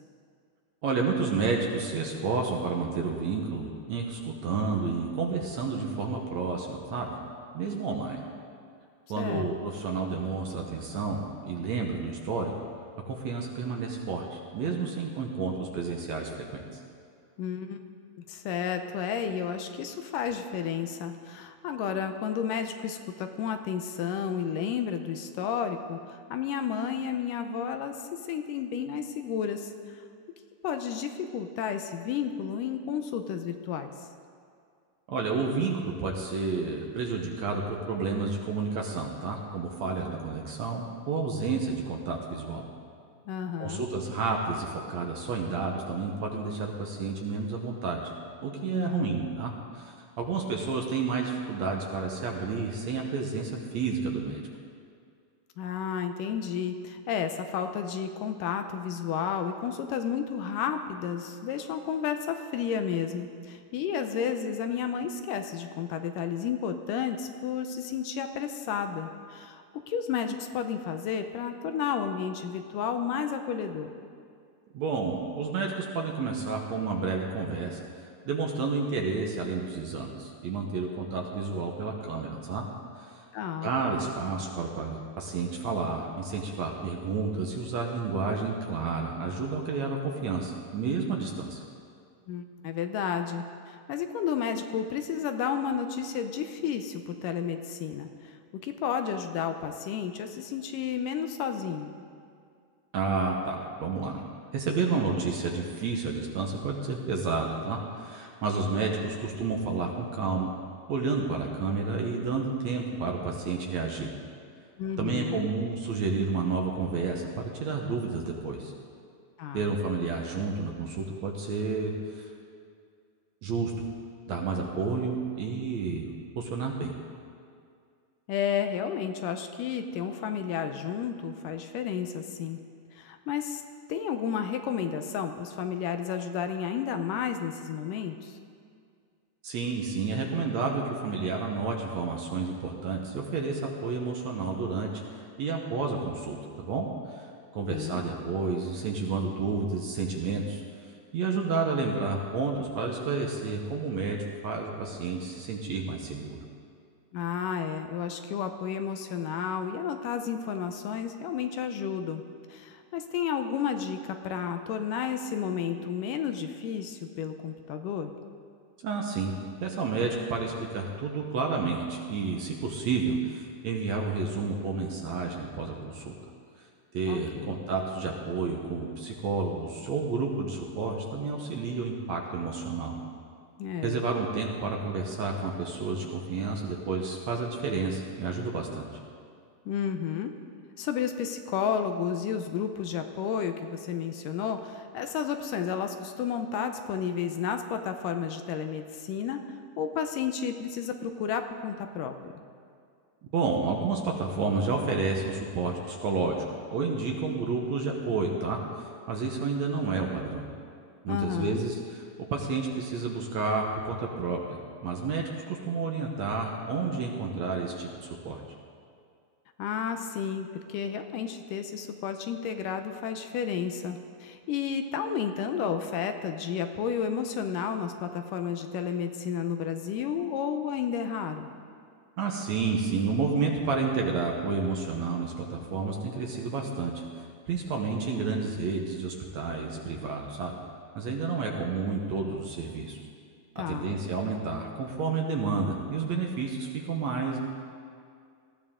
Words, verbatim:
Olha, muitos médicos se esforçam para manter o vínculo, em escutando e conversando de forma próxima, sabe? Mesmo online. Quando o Certo. profissional demonstra atenção e lembra do histórico, a confiança permanece forte, mesmo sem encontros presenciais frequentes. Hum, certo, é, e eu acho que isso faz diferença. Agora, quando o médico escuta com atenção e lembra do histórico, a minha mãe e a minha avó, elas se sentem bem mais seguras. O que que pode dificultar esse vínculo em consultas virtuais? Olha, o vínculo pode ser prejudicado por problemas de comunicação, tá? Como falhas na conexão ou ausência de contato visual. Aham. Consultas rápidas e focadas só em dados também podem deixar o paciente menos à vontade, o que é ruim, tá? Algumas pessoas têm mais dificuldades para se abrir sem a presença física do médico. Ah, entendi. É, essa falta de contato visual e consultas muito rápidas deixam a conversa fria mesmo. E às vezes a minha mãe esquece de contar detalhes importantes por se sentir apressada. O que os médicos podem fazer para tornar o ambiente virtual mais acolhedor? Bom, os médicos podem começar com uma breve conversa, demonstrando interesse além dos exames e manter o contato visual pela câmera, tá? Ah, Dar espaço para o pa- paciente falar, incentivar perguntas e usar linguagem clara ajuda a criar a confiança, mesmo à distância. hum, é verdade. Mas e quando o médico precisa dar uma notícia difícil por telemedicina? O que pode ajudar o paciente a se sentir menos sozinho? Ah, tá, vamos lá. Receber uma notícia difícil à distância pode ser pesado, tá? Mas os médicos costumam falar com calma, olhando para a câmera e dando tempo para o paciente reagir. Também é Uhum. comum sugerir uma nova conversa para tirar dúvidas depois. Ter um Ah. familiar junto na consulta pode ser justo, dar mais apoio e funcionar bem. É, realmente, eu acho que ter um familiar junto faz diferença, sim. Mas tem alguma recomendação para os familiares ajudarem ainda mais nesses momentos? Sim, sim, é recomendável que o familiar anote informações importantes e ofereça apoio emocional durante e após a consulta, tá bom? Conversar Ok. depois, incentivando dúvidas e sentimentos e ajudar a lembrar pontos para esclarecer como o médico faz o paciente se sentir mais seguro. Ah, é. Eu acho que o apoio emocional e anotar as informações realmente ajudam. Mas tem alguma dica para tornar esse momento menos difícil pelo computador? Ah, sim, peça ao médico para explicar tudo claramente e, se possível, enviar um resumo por mensagem após a consulta. Ok. Ter contatos de apoio com psicólogos ou grupo de suporte também auxilia o impacto emocional. É. Reservar um tempo para conversar com pessoas de confiança depois faz a diferença e ajuda bastante. Uhum. Sobre os psicólogos e os grupos de apoio que você mencionou, essas opções elas costumam estar disponíveis nas plataformas de telemedicina ou o paciente precisa procurar por conta própria? Bom, algumas plataformas já oferecem o suporte psicológico ou indicam grupos de apoio, tá? Mas isso ainda não é o padrão. Muitas Aham. vezes, o paciente precisa buscar por conta própria, mas médicos costumam orientar onde encontrar esse tipo de suporte. Ah, sim, porque realmente ter esse suporte integrado faz diferença. E está aumentando a oferta de apoio emocional nas plataformas de telemedicina no Brasil ou ainda é raro? Ah, sim, sim. O movimento para integrar apoio emocional nas plataformas tem crescido bastante, principalmente em grandes redes de hospitais privados, sabe? Mas ainda não é comum em todos os serviços. A Tá. tendência é aumentar conforme a demanda e os benefícios ficam mais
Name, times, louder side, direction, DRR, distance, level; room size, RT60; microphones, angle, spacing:
voice 1, 0.8-7.2 7.5-8.2 9.1-12.5 13.1-16.6 35.1-42.6 43.6-48.1 48.4-54.4 74.7-77.8 78.3-82.6 83.0-83.2 83.6-91.6 102.9-104.2 104.5-110.5 110.9-114.1 115.0-118.7 119.5-122.3 123.4-123.7 124.3-126.9 139.4-147.3 147.5-150.6 151.1-156.4 168.8-169.3 169.6-176.1 176.9-183.0 183.8-188.9 203.3-206.4 206.7-210.5 211.0-212.0 212.3-217.9 218.2-218.4 232.2-237.0 237.5-240.6 241.0-243.0 243.6-247.4, right 4 dB, 65° right, 1 dB, 2.0 m, -30 dB
voice 2, 9.2-9.5 17.4-17.8 18.3-30.0 30.6-33.9 43.3-43.8 48.7-49.2 55.6-73.9 83.3-83.7 92.3-101.9 114.8-115.5 119.4-119.7 128.3-132.6 132.9-133.6 133.9-138.4 147.5-148.0 157.1-162.2 162.5-168.1 177.1-177.5 183.6-184.0 189.7-190.3 190.8-202.3 211.1-211.6 219.6-231.5 243.6-244.0, left 8 dB, 75° left, 7 dB, 2.2 m, -32 dB
20.0 x 15.0 x 3.7 m, 2.2 s
omnidirectional pair, 4.0 m